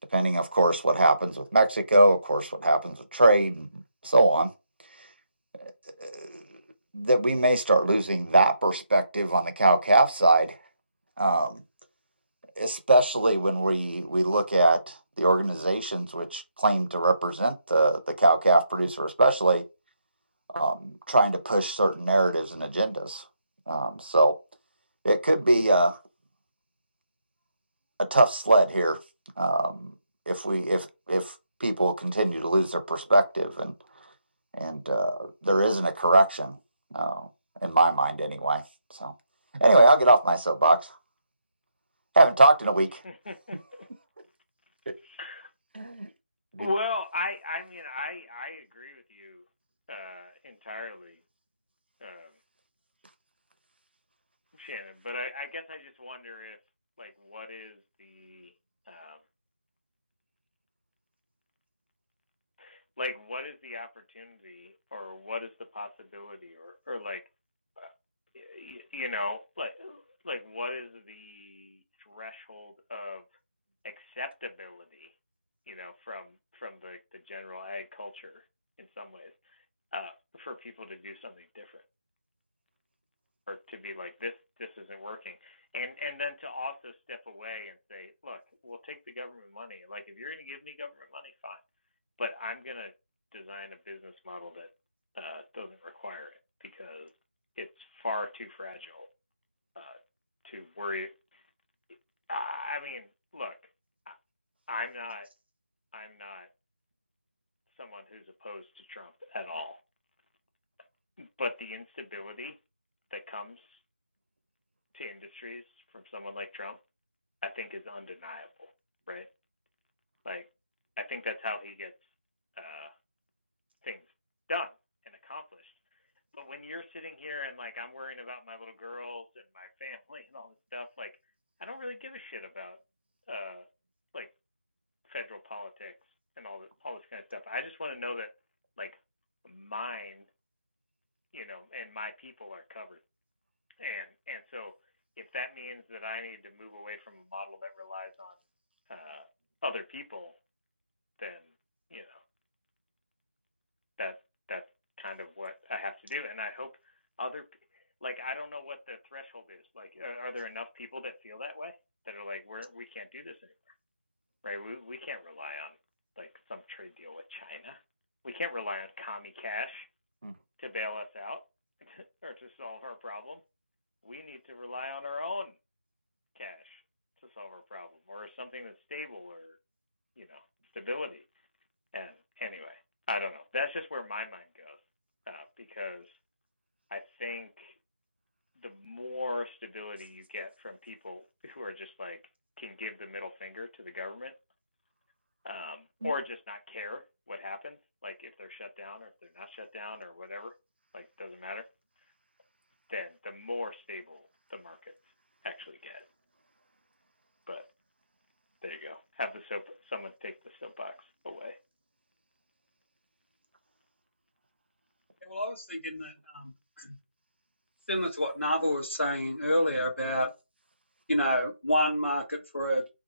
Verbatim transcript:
depending, of course, what happens with Mexico, of course, what happens with trade, and so on, that we may start losing that perspective on the cow-calf side, um, especially when we, we look at the organizations which claim to represent the, the cow-calf producer, especially um, trying to push certain narratives and agendas. Um, so it could be a, a tough sled here um, if we if if people continue to lose their perspective and and uh, there isn't a correction uh, in my mind anyway. So anyway, I'll get off my soapbox. Haven't talked in a week. Well, I I mean I I agree with you uh, entirely. Um, Shannon, but I, I guess I just wonder if, like, what is the, um, like, what is the opportunity, or what is the possibility, or, or like, uh, you, you know, like, like, what is the threshold of acceptability, you know, from, from the, the general ag culture in some ways, uh, for people to do something different? Or to be like, this this isn't working. And and then to also step away and say, look, we'll take the government money. Like, if you're going to give me government money, fine. But I'm going to design a business model that uh, doesn't require it, because it's far too fragile uh, to worry. I mean, look, I'm not, I'm not someone who's opposed to Trump at all. But the instability that comes to industries from someone like Trump, I think, is undeniable, right? Like, I think that's how he gets uh, things done and accomplished. But when you're sitting here and, like, I'm worrying about my little girls and my family and all this stuff, like, I don't really give a shit about, uh, like, federal politics and all this, all this kind of stuff. I just want to know that, like, mine, you know, and my people are covered. And and so if that means that I need to move away from a model that relies on uh, other people, then, you know, that that's kind of what I have to do. And I hope other, like, I don't know what the threshold is. Like, are there enough people that feel that way, that are like, we're, we can't do this anymore, right? We we can't rely on, like, some trade deal with China. We can't rely on commie cash to bail us out or to solve our problem. We need to rely on our own cash to solve our problem, or something that's stable, or, you know, stability. And anyway, I don't know. That's just where my mind goes, uh, because I think the more stability you get from people who are just like, can give the middle finger to the government, um, or just not care what happens, like if they're shut down or if they're not shut down or whatever, like, doesn't matter, then the more stable the markets actually get. But there you go. Have the soap, someone take the soapbox away. Well, I was thinking that um, similar to what Nava was saying earlier about, you know, one market for a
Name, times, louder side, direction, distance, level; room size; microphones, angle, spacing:
voice 1, 0.1-3.7 4.0-4.5 5.6-5.7 6.0-6.4 6.9-10.6 11.2-11.6 12.6-19.6 20.5-23.2 23.7-24.3 25.0-26.0 28.1-29.0 29.4-29.9 30.3-31.3 31.6-33.7 34.6-36.6 36.9-37.2 37.6-38.6 38.9-39.1 39.6-40.9 42.2-43.0 45.7-46.1 46.5-46.7 170.2-170.3 196.0-196.1, right 2 dB, 60° right, 0.7 m, -22 dB
voice 2, 43.0-43.9 45.0-45.5 46.6-49.4 49.9-51.2 52.0-52.3 54.6-56.6 57.0-58.5 58.9-59.2 62.6-63.9 64.1-67.2 67.8-67.9 68.3-73.2 73.8-75.1 75.7-78.4 79.0-79.3 79.9-81.8 83.5-91.6 92.2-92.9 93.3-94.7 95.1-97.1 97.6-99.1 99.8-100.0 100.4-101.1 102.3-103.6 104.1-104.2 104.7-105.3 105.9-106.5 107.8-109.8 111.2-112.6 113.1-113.7 114.9-115.6 115.9-116.8 117.4-118.7 119.1-119.3 120.2-120.4 121.0-121.9 122.6-122.9 123.8-124.0 124.5-124.7 125.1-125.7 126.3-129.3 129.5-131.1 131.6-132.8 133.3-133.7 134.1-134.3 135.1-135.9 136.4-138.3 138.8-138.9 139.4-140.2 141.3-143.0 143.8-144.7 145.2-148.3 148.9-149.3 149.6-150.3 151.2-151.5 151.9-152.2 154.0-154.1 154.5-154.6 155.0-156.7 157.2-157.4 158.0-161.7 162.1-163.4 164.4-165.8 166.2-167.8 168.2-169.9 170.6-171.4 171.9-173.4 174.0-175.5 176.4-176.8 177.4-179.6 180.2-180.4 180.7-181.2 181.9-182.8 183.1-184.8 185.3-186.1 186.9-187.7 188.6-192.2 192.6-194.3 195.4-197.8 198.0-200.5 200.9-201.6 202.9-204.9 205.4-206.0 207.5-207.6 208.6-211.6, left 2 dB, 50° left, 0.5 m, -39 dB
voice 3, 215.3-216.5 216.8-217.0 217.9-220.3 221.1-222.8, equal, 90° left, 0.9 m, -28 dB
2.8 x 2.3 x 3.9 m
figure-of-eight pair, 170°, 7 cm